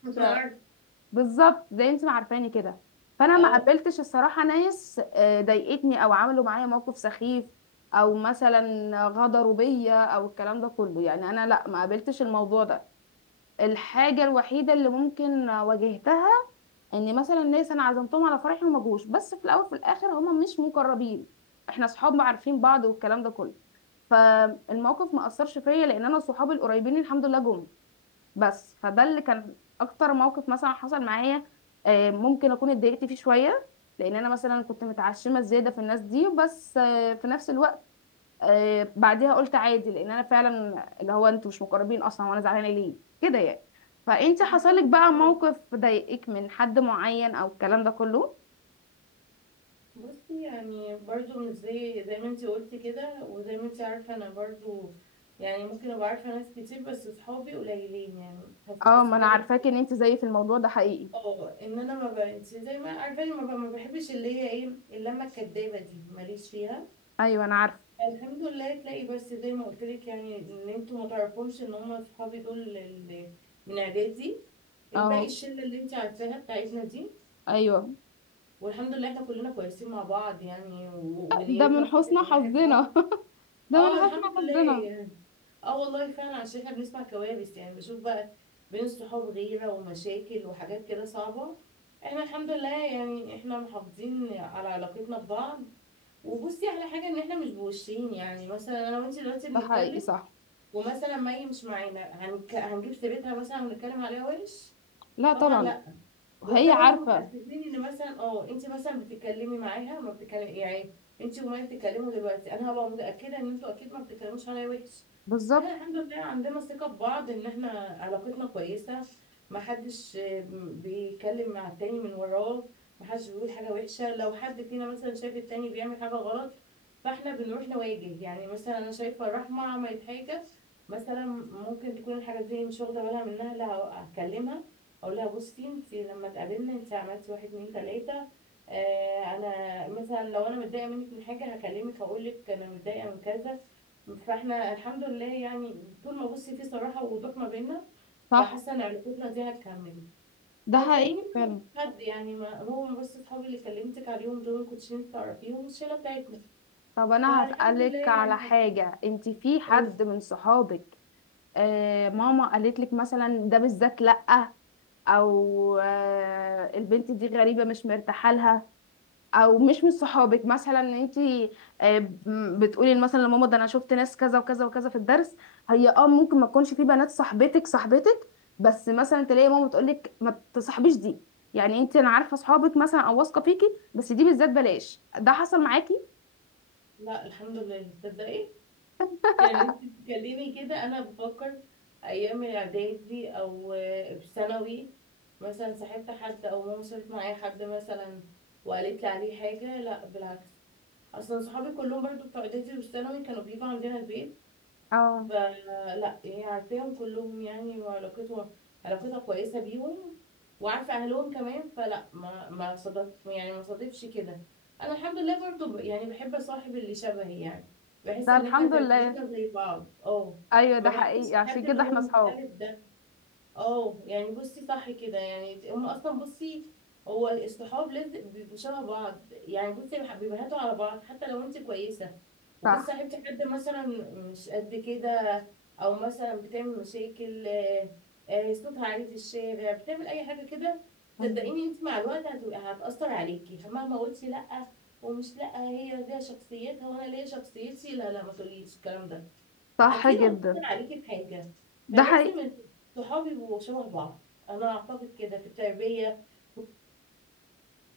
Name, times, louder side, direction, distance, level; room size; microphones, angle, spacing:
voice 1, 0.0-0.5 3.3-3.7 44.5-44.8 45.2-45.3 49.9-54.9 55.4-59.4 61.2-66.8 68.0-73.3 73.7-74.4 74.9-77.1 78.6-81.8 82.2-82.9 83.7-85.1 85.6-88.3 88.7-91.5 92.0-95.7 96.2-100.1 100.7-104.7 105.3-106.0 106.5-110.9 111.2-115.0 115.5-119.1 119.5-122.6 123.0-126.5 127.0-130.4 130.9-134.6 135.0-138.3 138.7-143.6 144.1-147.8 148.4-150.0 150.7-156.4 157.3-158.7 159.7-159.9 187.0-188.5 189.4-191.6 192.0-194.9 195.4-198.2 198.6-200.4 201.1-204.3 205.3-208.5 208.8-210.1 210.6-214.4 214.8-217.6 218.0-220.4 220.8-221.1 221.4-222.7 223.5-226.6 227.1-232.1 232.6-235.4 235.8-237.9 238.3-240.8 241.2-244.6 245.0-249.2 250.0-250.3 250.6-251.4 251.9-252.5 252.9-254.1 254.5-256.1, right 1 dB, 30° right, 2.7 m, -34 dB
voice 2, 1.1-2.7 3.2-3.8 4.1-7.4 7.9-12.8 13.6-16.4 16.9-21.2 21.7-23.5 24.1-27.7 28.4-28.6 28.8-29.5 29.8-31.4 31.8-33.6 34.0-37.8 38.4-42.9 43.2-43.6 44.1-48.3 58.8-61.1 67.2-67.8 74.9-75.3 77.5-78.0 81.3-83.2 83.7-84.8 99.5-100.2 105.2-105.7 106.4-107.2 115.3-115.6 148.3-148.5 150.7-151.1 151.3-151.6 157.0-160.8 161.5-164.5 165.1-168.6 169.3-171.5 171.8-175.3 175.7-178.2 178.6-181.2 181.5-186.0 189.0-189.7 204.9-205.3 218.3-219.1 220.5-222.3 232.6-232.8 241.2-241.4 249.8-250.6 251.9-252.3, left 7 dB, 85° left, 0.4 m, -23 dB
5.1 x 4.1 x 2.4 m
head